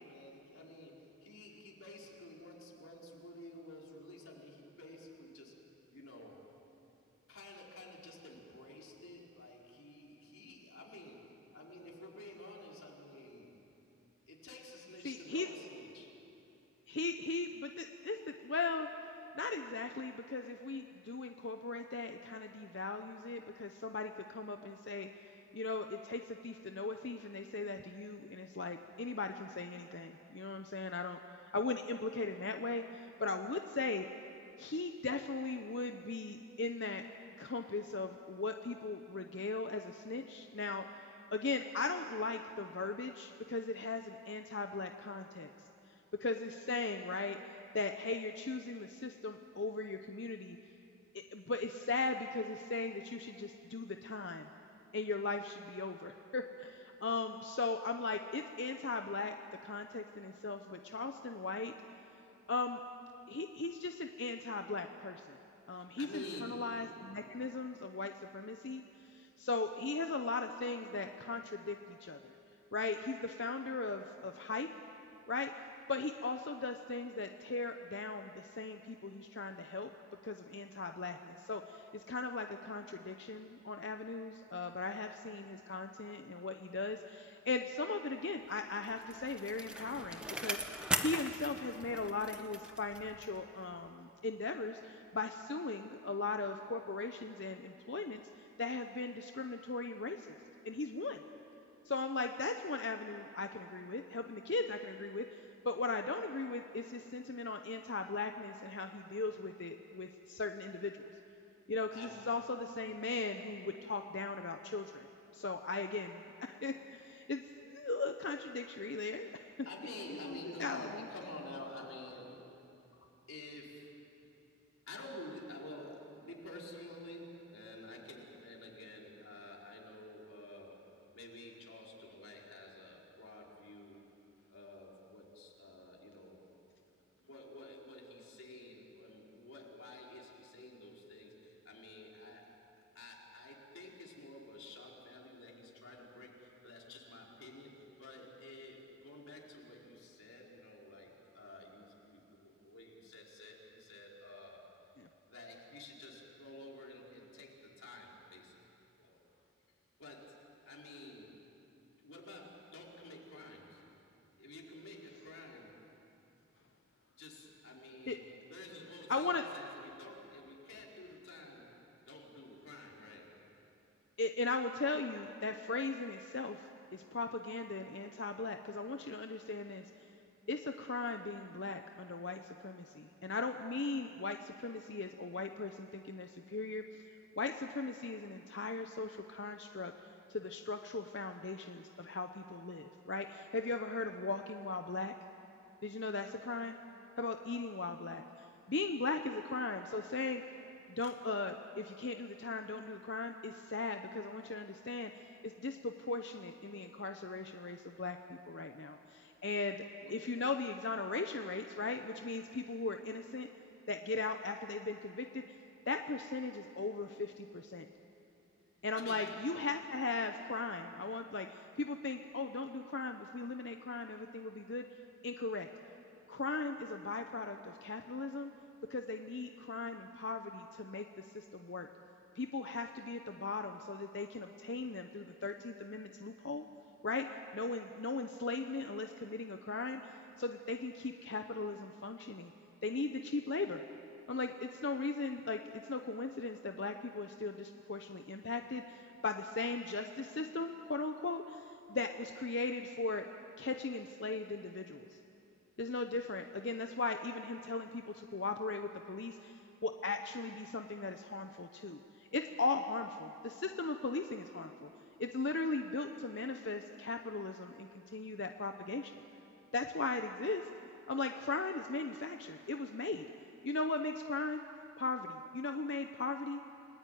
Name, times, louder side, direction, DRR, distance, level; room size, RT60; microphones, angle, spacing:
voice 1, 0.0-5.5 5.9-6.4 7.3-11.2 11.5-13.5 14.3-16.1 65.7-66.6 111.9-112.2 119.6-122.6 123.0-123.9 124.9-130.8 131.1-134.0 134.5-136.4 137.2-142.4 142.9-154.6 155.3-158.6 159.0-159.2 160.0-160.2 160.7-161.3 162.0-163.8 164.4-165.7 167.2-171.7 172.1-173.3 197.9-198.0 210.0-210.1 219.0-219.3, left 2 dB, 90° left, -2 dB, 4.8 m, -51 dB
voice 2, 15.0-15.5 16.9-18.9 19.3-25.1 25.5-31.2 31.5-34.1 34.6-37.0 37.4-40.8 41.3-45.5 46.2-50.6 51.1-54.5 54.9-59.3 59.6-61.7 62.5-62.8 63.3-65.4 65.7-72.3 72.7-74.7 75.3-75.5 75.9-79.9 80.2-100.4 100.6-101.2 101.9-111.1 111.7-115.1 115.3-119.5 120.1-121.1 155.0-155.1 168.1-168.2 169.1-169.4 174.2-180.1 180.5-187.0 187.4-195.1 195.8-196.8 197.2-200.4 200.9-213.5 213.9-215.6 215.9-217.9 218.8-224.9 225.2-225.7 226.3-228.5 228.9-231.9 232.3-236.6 237.0-237.3 237.5-242.5 242.8-243.8 244.3-253.3 253.6-255.2 255.8-264.9 265.2-269.2 269.7-270.7 271.1-273.2 273.6-274.6 275.0-276.6, left 3 dB, 55° left, 6 dB, 0.8 m, -38 dB
Bicycle, 88.6-93.5 93.8-93.9, right 1 dB, 5° right, 1.1 m, -40 dB
29.5 x 19.5 x 9.2 m, 2.8 s
head